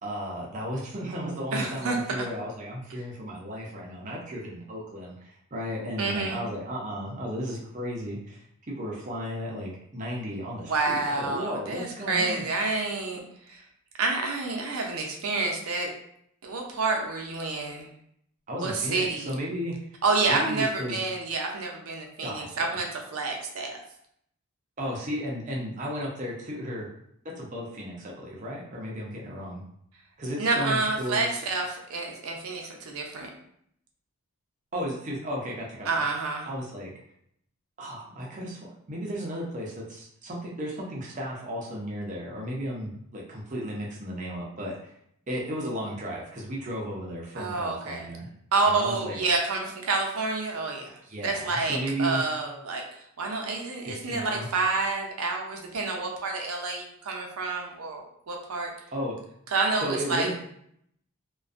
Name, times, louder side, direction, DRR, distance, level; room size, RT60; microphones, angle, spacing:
voice 1, 0.0-12.4 18.5-19.8 20.2-21.0 22.2-22.8 24.8-26.9 27.4-29.6 30.2-31.3 34.7-35.9 36.5-36.9 37.8-44.9 45.3-48.3 48.6-49.2 51.1-52.2 53.8-54.5 58.9-59.2 59.8-60.3, equal, 35° right, -3 dB, 0.5 m, -34 dB
voice 2, 1.5-2.3 6.0-6.4 10.6-13.2 13.5-13.6 14.0-15.9 16.4-17.9 18.6-19.3 20.0-23.8 30.4-33.3 35.8-36.5 47.4-48.1 48.5-52.8 53.2-58.7 59.5-60.3, right 3 dB, 80° right, 1 dB, 0.5 m, -28 dB
2.4 x 2.2 x 2.4 m, 0.70 s
head